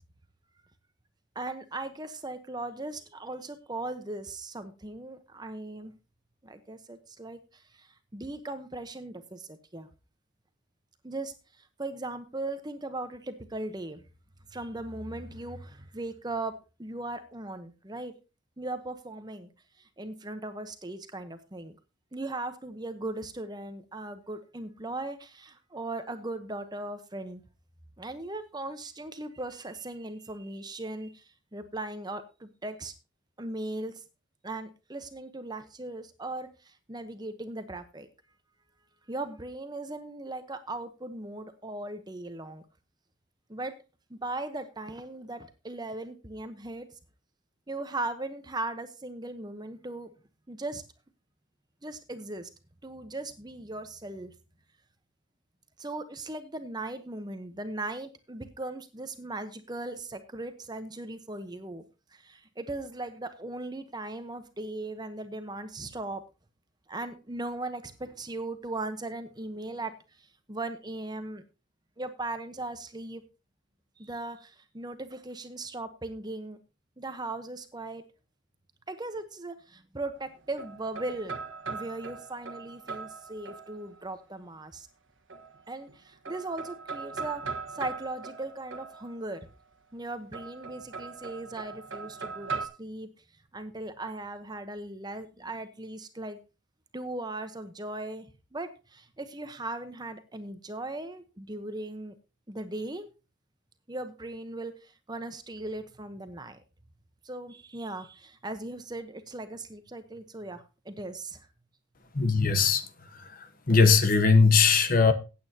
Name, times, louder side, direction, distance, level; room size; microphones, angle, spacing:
voice 1, 1.3-5.9 6.4-9.9 11.0-14.0 14.5-16.5 16.8-18.1 18.6-19.5 19.8-21.8 22.1-27.4 28.0-32.9 33.4-34.0 34.4-38.1 39.1-42.6 43.5-43.7 44.1-46.9 47.7-50.1 50.5-50.8 51.8-52.5 52.8-54.3 55.8-61.8 62.1-66.2 66.9-69.9 70.2-71.4 72.0-73.2 74.0-76.6 77.0-78.0 78.9-81.4 81.7-84.9 85.7-87.4 87.7-89.5 89.9-93.1 93.5-96.4 96.9-102.1 102.5-103.1 103.9-106.6 107.2-111.5, right 2 dB, 20° right, 1.0 m, -38 dB
sound 1, 80.1-84.1 85.3-86.0 86.2-89.4 90.3-92.7, right 4 dB, 60° right, 1.4 m, -40 dB
voice 2, 112.1-112.8 113.7-115.1, left 4 dB, 40° left, 0.9 m, -20 dB
16.5 x 8.7 x 2.8 m
head